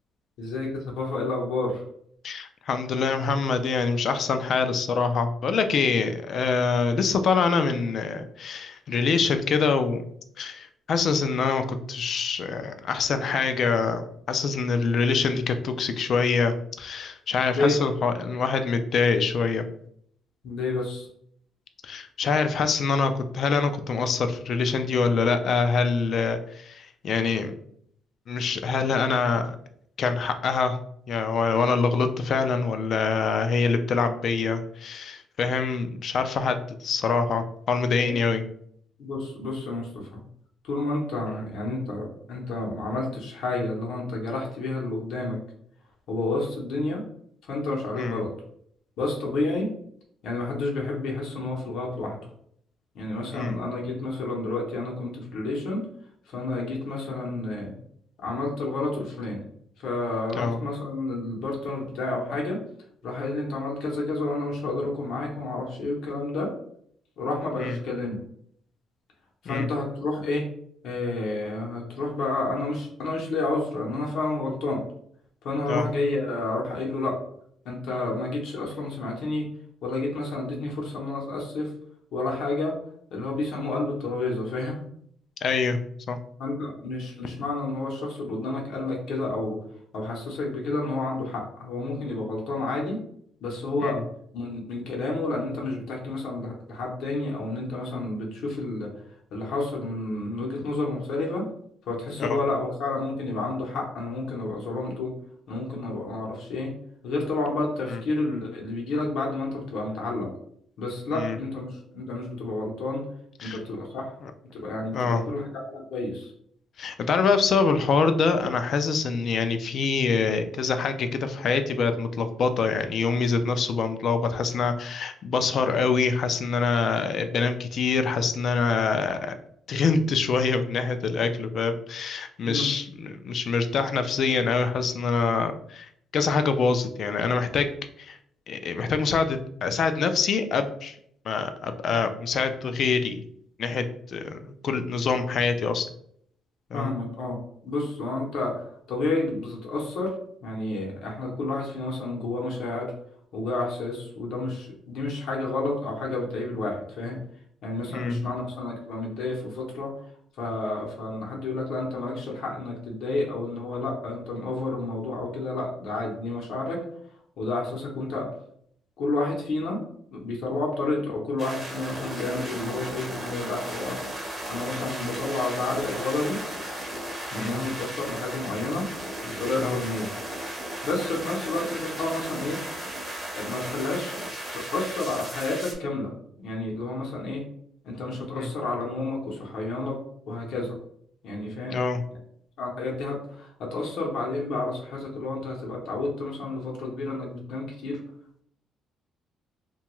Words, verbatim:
ازيك يا صفافة، ايه الأخبار؟ الحمد لله يا محمد، يعني مش احسن حال الصراحه. بقول لك ايه، آه لسه طالع انا من ريليشن كده، وحاسس ان انا ما كنتش آه، احسن حاجه. حاسس ان الريليشن دي كانت توكسيك شويه. مش عارف، حاسس ان ليه؟ الح- إن الواحد متضايق شويه. ليه بس؟ مش عارف، حاسس ان انا كنت هل انا كنت مقصر في الريليشن دي ولا لا. هل آه، يعني مش هل انا كان حقها يعني، وانا اللي غلطت فعلا، ولا هي اللي بتلعب بيا؟ فاهم؟ مش عارف احدد الصراحة، حوار مضايقني اوي. بص بص يا مصطفى. طول ما انت يعني انت انت ما عملتش حاجة اللي هو انت جرحت بيها اللي قدامك وبوظت الدنيا، فانت مش عليك مم. غلط. بس طبيعي، يعني محدش بيحب يحس ان هو في الغلط لوحده. يعني مثلا مم. انا جيت مثلا دلوقتي انا كنت في ريليشن، فانا جيت مثلا آه، عملت الغلط الفلاني، فراح اه. مثلا البارتنر بتاعي او حاجه راح قال لي انت عملت كذا كذا وانا مش هقدر اكون معاك وما اعرفش ايه والكلام ده، وراح ما بقاش مم. يكلمني. مم. فانت هتروح ايه؟ آه هتروح بقى، انا مش انا مش ليا عذر ان انا فعلا غلطان. فانا هروح اه. جاي اروح قايل له لا، انت ما جيتش اصلا سمعتني، ولا جيت مثلا اديتني فرصه ان انا اتاسف ولا حاجه. اللي هو بيسموه قلب الترابيزه، فاهم؟ ايوه صح. فانت مش مش معنى ان هو الشخص اللي قدامك قال لك كده او او حسسك بكده ان هو عنده حق. هو ممكن يبقى غلطان عادي، بس هو مم. من من كلامه، لان انت مش بتحكي مثلا لح- لحد تاني، او ان انت مثلا بتشوف ال- اللي حصل من من وجهة نظر مختلفة. فبتحس اللي اه. هو لا، هو فعلا ممكن يبقى عنده حق، انا ممكن ابقى ظلمته، انا ممكن ابقى ما اعرفش ايه. غير طبعا بقى مم. التفكير ال- اللي بيجي لك بعد ما انت بتبقى متعلق. بس لا، مم. انت مش انت مش بتبقى غلطان، انت بتبقى صح، بتبقى يعني بتبقى اه. كل حاجة عاملها كويس. انت عارف بقى، بسبب الحوار ده انا حاسس ان يعني في آه، كذا حاجة كده في حياتي بقت متلخبطة. يعني يومي ذات نفسه بقى متلخبط. حاسس ان انا بسهر قوي، حاسس ان انا بنام كتير، حاسس ان انا تخنت شوية من ناحية الأكل. فاهم؟ مم. مش مش مرتاح نفسيا قوي. حاسس ان انا كذا حاجة باظت. يعني انا محتاج محتاج مساعدة، اساعد نفسي قبل ما ابقى مساعد غيري، ناحية كل نظام حياتي اصلا. فاهم؟ فاهمك، اه. بص، هو انت طبيعي بتتأثر. يعني احنا كل واحد فينا مثلا جواه مشاعر وجواه احساس، وده مش دي مش حاجة غلط او حاجة بتعيب الواحد، فاهم؟ يعني مثلا مم. مش معنى مثلا انك تبقى متضايق في فترة ف... فان حد يقول لك لا انت مالكش الحق انك تتضايق، او ان هو لا انت مأفر الموضوع او كده. لا، ده عادي، دي مشاعرك وده احساسك. وانت كل واحد فينا بيطلعه بطريقته، او كل واحد فينا مثلا بيعمل اللي هو شايف ان هو لا، هو انا مثلا بطلع زعلي او غضبي ان مم. انا متأثر بحاجة معينة بالطريقة اه. الفلانية. بس في نفس الوقت انت بتحاول مثلا ايه، ما تخليهاش تأثر على حياتك كاملة. يعني اللي هو مثلا ايه، انت مش مم. هتأثر على نومك وصحيانك وهكذا. يعني فاهم؟ اه. على الحاجات دي هت... هتأثر بعدين بقى على صحتك، اللي هو انت هتبقى اتعودت مثلا لفترة كبيرة انك بتنام كتير.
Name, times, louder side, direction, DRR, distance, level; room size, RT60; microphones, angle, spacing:
voice 1, 0.4-1.8 17.5-17.8 20.4-21.1 37.9-38.1 39.0-40.2 40.6-45.4 46.1-47.0 47.4-48.3 49.0-49.7 50.2-52.3 52.9-55.8 56.3-57.7 58.2-59.4 59.8-62.6 63.0-66.5 67.2-68.2 69.4-70.4 70.8-74.8 75.4-77.2 77.6-79.4 79.8-81.7 82.1-82.7 83.1-84.8 86.4-89.6 89.9-93.0 93.4-94.0 94.3-99.0 99.3-101.4 101.9-105.1 105.5-106.7 107.0-110.3 110.8-113.0 113.4-114.2 114.5-116.3 132.4-132.7 146.7-150.1 150.4-152.8 153.3-157.2 157.6-159.9 160.4-166.8 167.4-168.3 169.0-169.8 170.1-174.0 174.5-176.4 177.3-178.9 179.2-180.1 180.8-182.6 183.3-184.2 184.5-187.4 187.8-190.0 190.3-190.8 191.2-191.8 192.6-198.0, left 2 dB, 65° left, -2 dB, 0.7 m, -30 dB
voice 2, 2.2-10.0 10.4-19.6 21.8-27.5 28.3-29.6 30.0-30.8 31.1-38.4 48.0-48.2 53.3-53.6 60.3-60.6 67.6-67.8 69.5-69.7 75.7-75.9 85.4-85.8 86.1-86.2 93.8-93.9 102.2-102.4 107.9-108.0 111.2-111.4 113.4-113.6 114.2-114.3 114.9-115.2 116.8-129.3 129.7-137.7 138.0-138.2 138.5-141.0 141.3-143.2 143.6-145.9 146.7-146.9 157.9-158.2 177.3-177.5 179.6-179.8 188.4-188.5 191.7-192.0, left 5 dB, 45° left, 9 dB, 0.3 m, -25 dB
sound 1, 171.4-185.7, right 1 dB, 15° right, 0.7 m, -35 dB
2.8 x 2.3 x 3.0 m, 0.67 s
cardioid pair, 145°, 0 cm